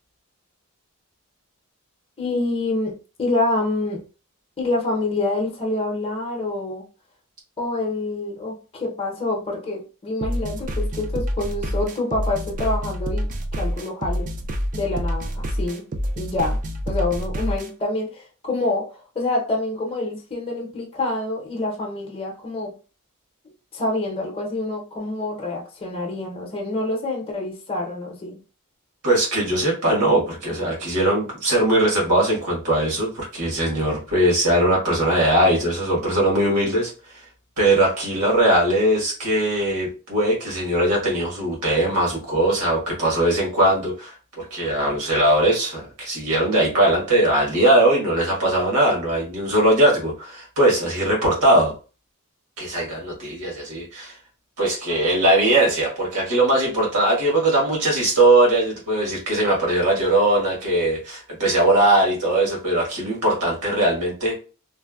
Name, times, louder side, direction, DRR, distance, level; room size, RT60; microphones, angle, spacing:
voice 1, 2.2-2.9 3.2-4.0 4.6-6.8 7.6-13.3 13.5-14.3 14.7-15.8 16.2-16.6 16.9-22.7 23.7-28.4, left 2 dB, 25° left, -1 dB, 0.7 m, -26 dB
sound 1, 10.2-17.7, equal, 35° right, 0.4 m, -27 dB
voice 2, 29.0-36.9 37.6-51.7 52.6-54.1 54.6-64.3, right 1 dB, 80° right, -2 dB, 1.4 m, -20 dB
3.3 x 2.1 x 2.3 m, 0.35 s
head